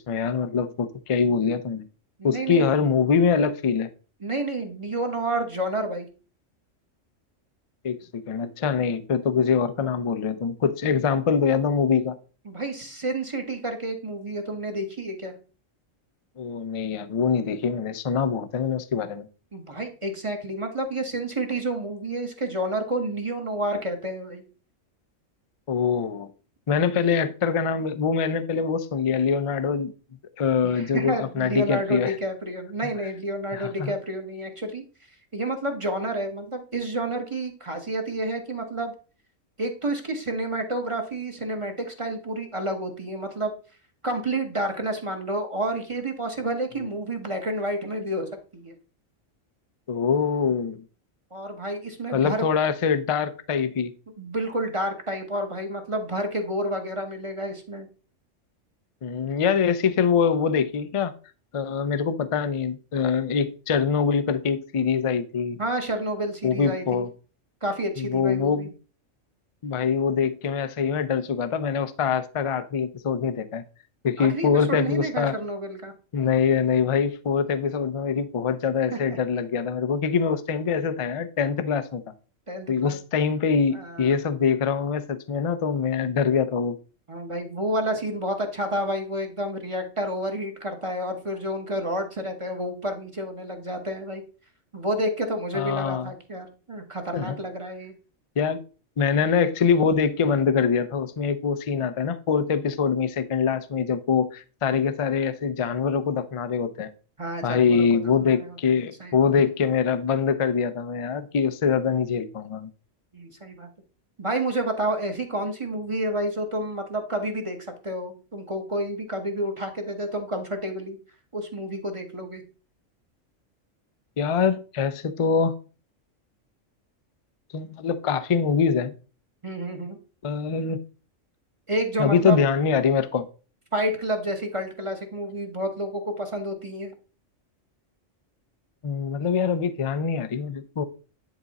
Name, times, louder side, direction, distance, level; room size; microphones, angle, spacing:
voice 1, 0.1-1.8 2.2-3.9 7.8-12.1 16.4-19.3 25.7-26.3 26.7-29.9 30.4-32.1 33.5-33.9 49.9-50.8 52.1-53.9 59.0-61.1 61.5-65.6 66.4-67.1 68.0-68.7 69.6-73.6 74.0-75.4 76.1-82.0 82.7-86.8 95.5-96.1 97.1-97.3 98.4-98.6 99.0-106.9 107.4-112.7 124.2-125.5 127.5-128.9 130.2-130.8 132.0-133.3 138.8-140.8, left 6 dB, 45° left, 0.4 m, -24 dB
voice 2, 2.2-2.6 4.2-6.1 12.4-15.3 19.5-24.4 30.7-34.8 35.3-38.9 39.6-43.6 44.0-48.7 51.3-52.5 54.2-57.9 65.6-67.0 67.6-68.7 74.2-75.9 78.9-79.2 82.5-83.0 83.7-84.1 87.1-94.2 94.7-97.9 107.2-107.9 108.2-108.6 109.0-109.3 113.1-113.7 114.2-117.6 117.8-121.0 121.3-122.4 129.4-130.0 131.7-132.4 133.7-136.9, right 1 dB, 25° right, 1.1 m, -29 dB
10.0 x 3.7 x 4.1 m
omnidirectional pair, 1.4 m